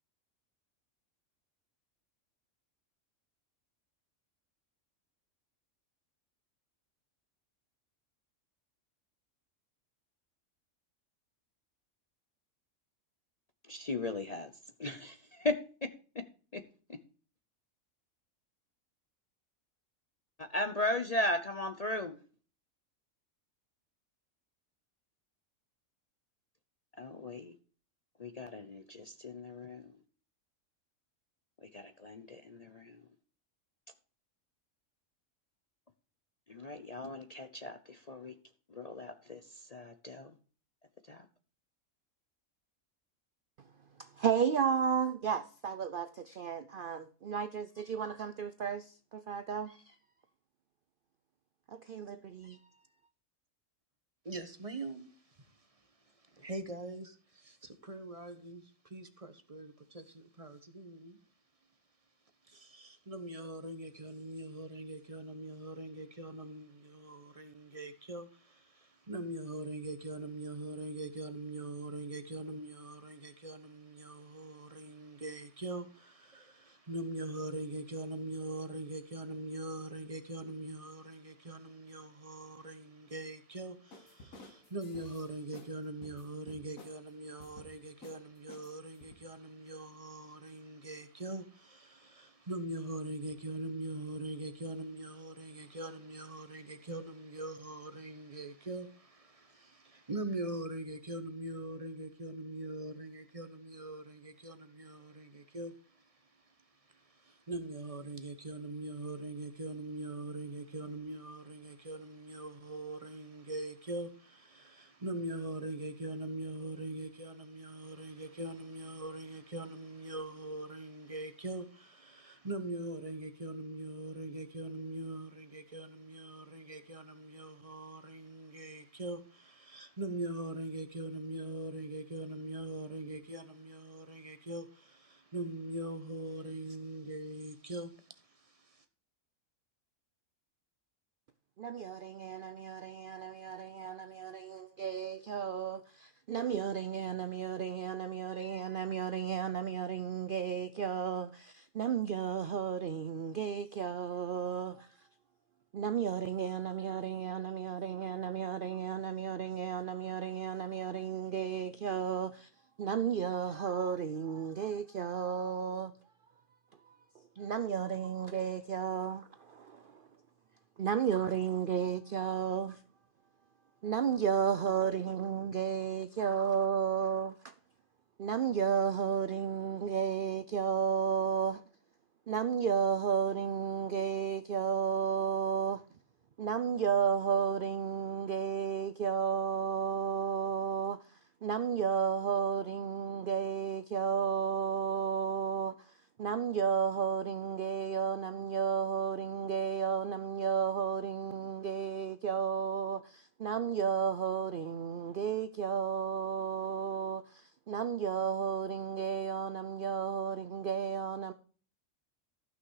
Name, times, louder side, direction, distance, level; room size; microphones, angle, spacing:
voice 1, 13.7-14.5 14.8-15.6 15.8-15.9 16.5-16.6 16.9-17.0 20.4-22.2 27.0-27.5 28.2-30.0 31.6-33.0 36.5-38.3 38.7-40.3 41.1-41.3, left 1 dB, 35° left, 0.7 m, -37 dB
voice 2, 44.0-49.9 51.7-52.6 141.6-154.9 155.7-162.5 162.8-165.9 166.9-167.0 167.4-170.1 170.8-172.8 173.8-177.5 178.2-181.6 182.3-185.8 186.4-195.9 196.2-211.3, right 8 dB, 55° right, 0.6 m, -33 dB
voice 3, 54.2-55.1 55.4-55.5 56.3-61.2 62.5-106.1 106.9-138.8, right 2 dB, 30° right, 1.1 m, -42 dB
sound 1, 83.9-85.7 86.0-87.0 87.4-87.7 88.0-88.2 88.5-89.1, left 1 dB, 80° left, 2.0 m, -53 dB
14.5 x 6.3 x 4.7 m
omnidirectional pair, 1.4 m